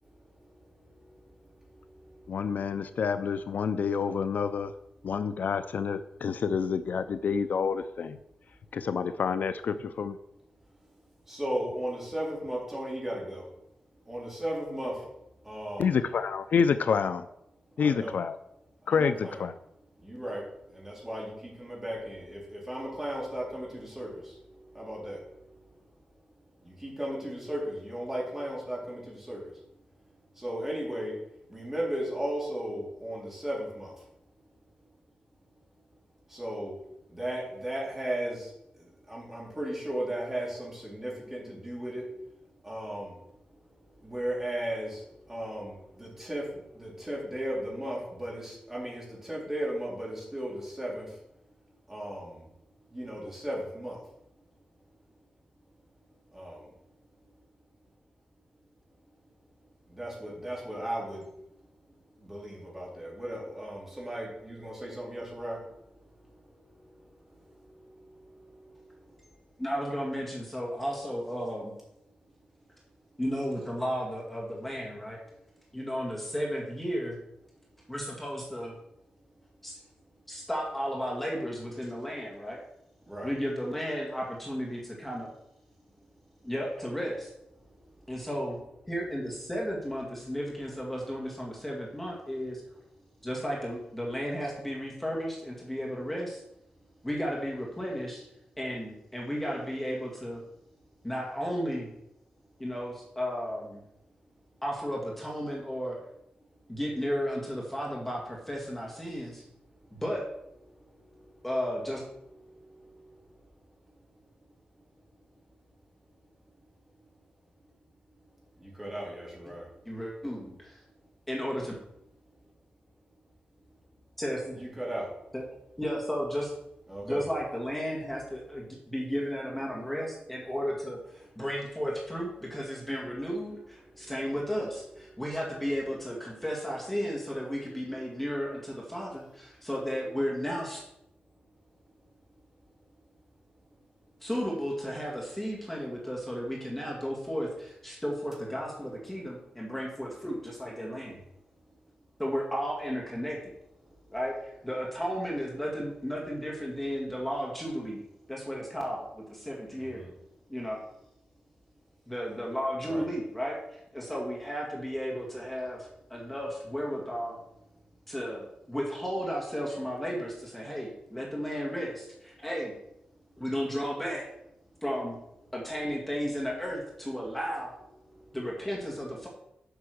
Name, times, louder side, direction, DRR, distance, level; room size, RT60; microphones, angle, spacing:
voice 1, 2.3-4.7 5.0-8.2 8.7-10.2 15.8-17.3 17.8-18.4 18.9-19.5, left 6 dB, 70° left, 12 dB, 0.4 m, -28 dB
voice 2, 11.3-13.4 14.1-14.9 15.5-16.0 17.8-18.1 18.9-19.4 20.0-20.4 20.7-24.1 24.8-25.2 26.6-29.4 30.4-31.1 31.5-33.9 36.3-36.7 37.1-38.5 39.1-42.0 42.6-43.1 44.0-45.0 45.3-46.4 46.8-51.1 51.9-52.4 52.9-54.0 56.3-56.6 59.9-61.2 62.2-65.6 83.1-83.3 118.6-119.6 124.5-125.1 126.9-127.2 159.8-160.1 162.8-163.0, right 1 dB, 10° right, -4 dB, 3.5 m, -35 dB
voice 3, 69.6-71.8 73.2-75.2 75.7-77.2 77.9-78.8 79.6-79.8 80.3-82.6 83.2-85.3 86.4-87.3 88.1-88.6 88.9-92.6 93.2-96.4 97.0-98.3 98.6-100.4 101.0-101.9 102.6-103.8 104.6-106.0 106.7-109.4 109.9-110.3 111.4-112.0 119.9-120.8 121.3-121.7 124.2-124.6 125.3-125.5 125.8-126.5 127.0-140.8 144.2-151.2 152.2-153.5 154.1-158.0 158.3-160.0 160.5-160.8 162.1-167.4 168.1-172.7 173.4-174.2 174.8-175.2 175.5-177.7 178.3-179.3, equal, 5° left, -3 dB, 1.7 m, -34 dB
7.9 x 6.0 x 6.3 m, 0.82 s
wide cardioid pair, 145°, 3 cm